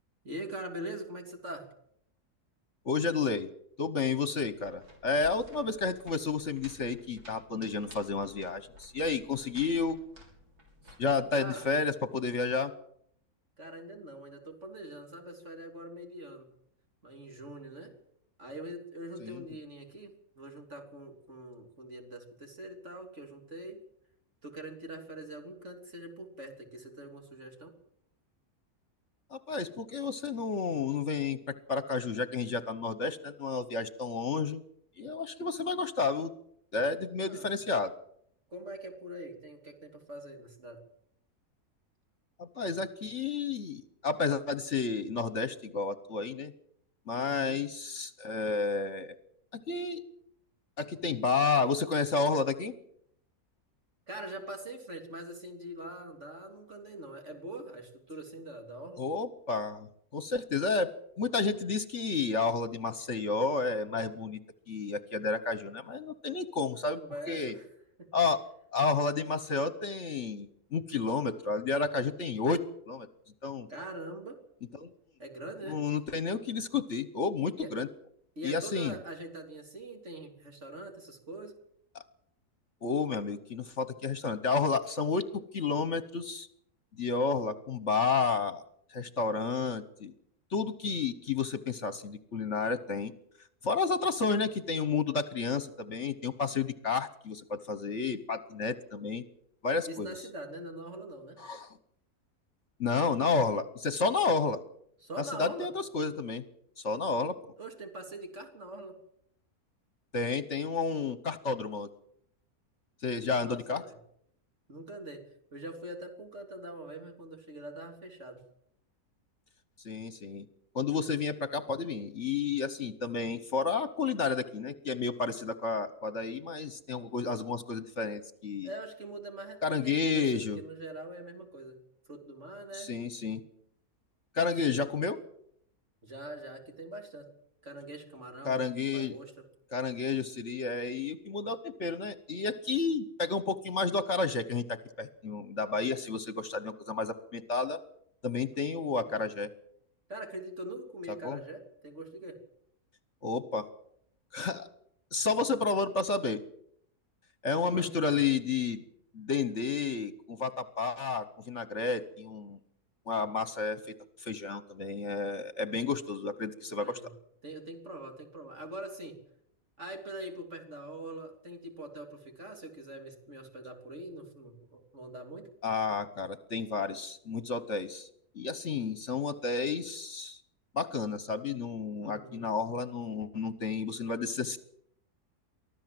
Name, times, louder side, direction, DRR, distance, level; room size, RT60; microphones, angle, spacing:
voice 1, 0.2-1.7 11.3-11.7 13.6-16.5 17.0-17.9 18.4-23.8 24.4-27.7 37.2-37.5 38.5-40.8 47.1-47.6 54.1-59.0 66.9-67.7 68.0-68.1 73.7-74.4 75.2-75.8 77.6-77.7 78.4-81.5 99.9-101.4 105.0-105.7 107.6-109.0 113.2-114.0 114.7-118.4 128.6-131.8 132.1-132.9 136.0-137.3 137.6-138.6 138.9-139.3 148.5-149.3 150.1-152.4 157.6-158.1 166.7-167.1 167.4-169.2 169.8-175.5 182.0-182.5, right 1 dB, 50° right, 3 dB, 3.7 m, -43 dB
voice 2, 2.8-3.5 3.8-10.0 11.0-12.7 19.2-19.4 29.3-31.4 31.7-34.6 35.0-36.3 36.7-37.9 42.4-46.5 47.1-49.1 49.5-50.0 50.8-52.7 59.0-59.9 60.1-64.4 64.7-67.0 67.3-67.5 68.1-68.4 68.7-73.1 73.4-73.7 74.8-74.9 75.7-77.9 78.4-78.9 81.9-82.0 82.8-86.5 86.9-88.6 88.9-90.1 90.5-93.1 93.6-99.2 99.6-100.1 101.4-101.8 102.8-104.6 105.2-106.4 106.8-107.4 110.1-111.9 113.0-113.8 119.8-120.5 120.7-128.7 129.6-130.6 132.7-133.5 134.3-135.2 138.4-139.2 139.7-147.8 148.2-149.5 151.1-151.4 153.2-153.7 154.3-154.7 155.1-156.4 157.4-158.8 159.1-162.6 163.1-167.0 175.6-178.1 178.3-180.4 180.7-184.6, left 4 dB, 55° left, 13 dB, 1.3 m, -31 dB
sound 1, 4.4-11.7, left 1 dB, 80° right, 6.6 m, -54 dB
24.0 x 15.0 x 7.7 m, 0.70 s
omnidirectional pair, 1.6 m